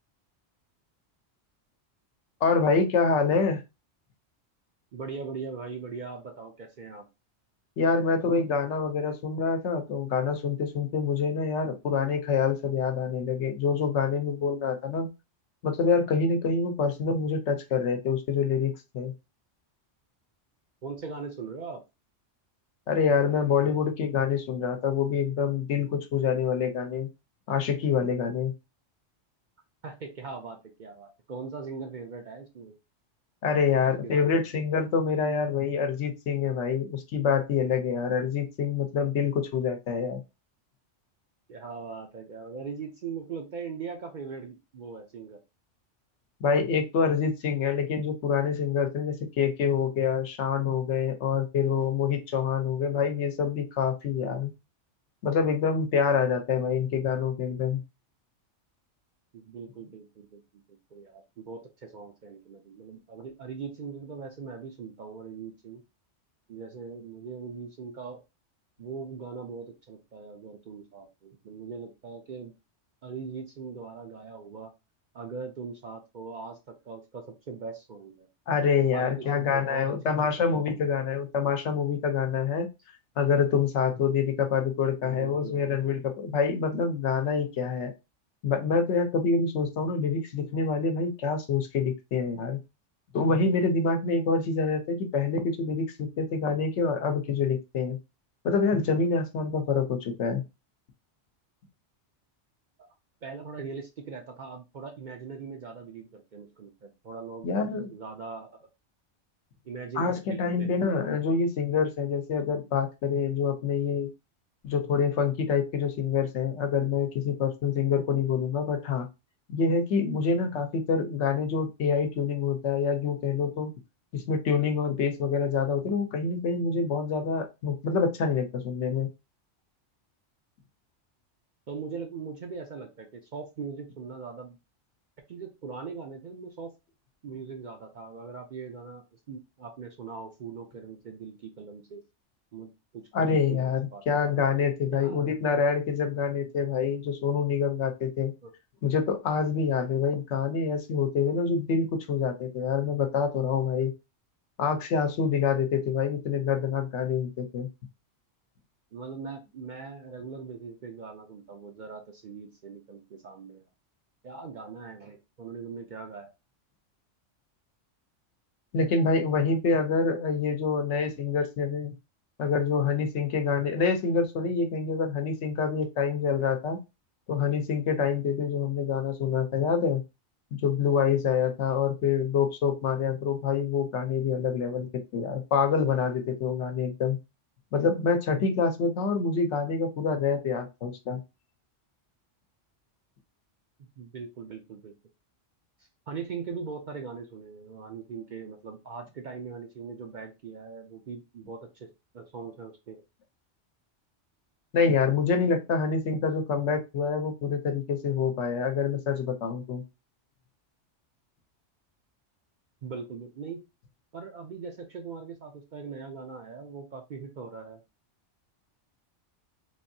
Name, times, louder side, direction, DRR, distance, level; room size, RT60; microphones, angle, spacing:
voice 1, 2.4-3.6 7.8-15.1 15.6-19.1 22.9-27.1 27.5-28.5 33.4-40.2 46.4-54.5 55.2-57.8 78.5-82.7 83.2-87.9 88.4-92.6 93.1-98.0 98.4-100.4 107.4-107.9 110.0-114.1 114.6-119.1 119.5-123.7 124.1-129.1 143.1-148.3 148.8-153.9 154.6-157.7 168.7-171.9 172.4-176.8 177.3-180.0 180.6-184.9 185.1-187.2 187.7-191.2 204.7-209.8, left 6 dB, 75° left, 6 dB, 1.0 m, -26 dB
voice 2, 4.9-7.1 20.8-21.8 29.8-32.7 33.8-34.5 41.5-45.4 54.2-54.4 59.3-65.8 66.5-68.2 68.8-72.5 73.0-74.7 75.1-78.3 78.9-80.0 80.2-80.9 85.0-85.9 103.2-107.5 107.9-108.7 109.6-110.8 131.7-134.6 135.3-136.7 137.2-142.0 142.5-144.1 144.9-145.3 148.4-148.5 158.9-163.7 164.2-166.3 193.8-194.9 195.8-203.0 212.8-213.6 214.1-217.8, right 5 dB, 55° right, 4 dB, 0.5 m, -40 dB
3.4 x 2.6 x 2.6 m, 0.25 s
omnidirectional pair, 1.2 m